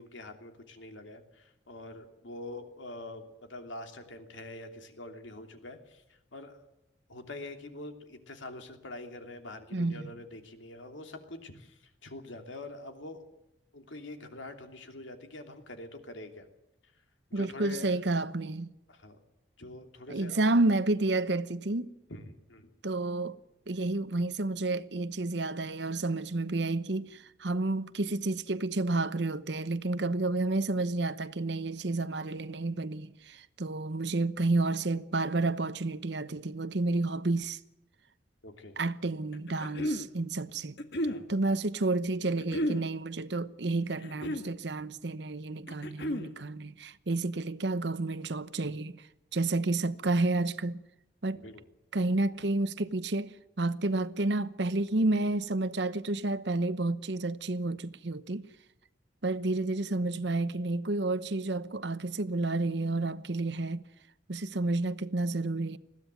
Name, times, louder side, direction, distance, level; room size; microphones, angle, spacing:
voice 1, 0.0-6.6 7.1-13.2 13.7-16.5 17.3-18.0 18.9-19.2 19.6-20.5 22.1-22.7 38.4-38.8 41.0-41.6 51.4-51.6, left 2 dB, 85° left, 2.9 m, -45 dB
voice 2, 9.7-10.1 17.3-18.7 20.1-21.9 22.8-23.4 23.7-37.6 38.8-40.8 41.3-49.0 49.3-50.8 51.2-51.4 51.9-58.5 59.2-63.8 64.3-65.8, right 2 dB, 65° right, 0.9 m, -30 dB
sound 1, 39.3-40.1 40.8-41.2 42.4-42.8 43.9-44.5 45.7-46.3, equal, 60° left, 1.8 m, -32 dB
21.0 x 15.5 x 9.4 m
head